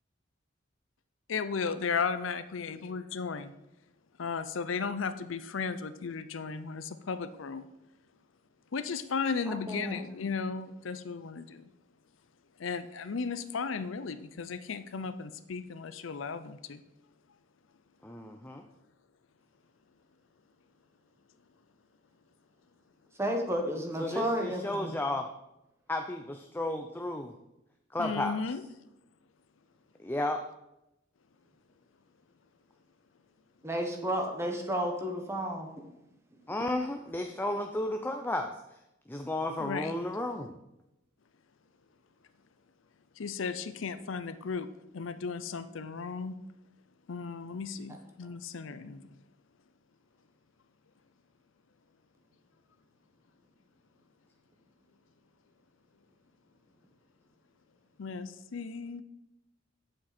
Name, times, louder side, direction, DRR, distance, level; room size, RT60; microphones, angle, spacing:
voice 1, 1.3-3.5 4.2-7.7 8.7-11.7 12.6-16.8 28.0-28.6 39.6-39.9 43.2-46.4 47.1-49.0 58.0-59.0, left 5 dB, 80° left, 12 dB, 0.6 m, -35 dB
voice 2, 9.5-10.0 23.2-24.9 33.6-35.7, equal, 15° right, 2 dB, 1.3 m, -32 dB
voice 3, 18.0-18.6 24.0-25.3 25.9-27.3 27.9-28.4 30.0-30.4 36.5-38.5 39.1-40.6, left 1 dB, 10° left, 5 dB, 0.5 m, -33 dB
8.8 x 7.4 x 4.3 m, 0.89 s
head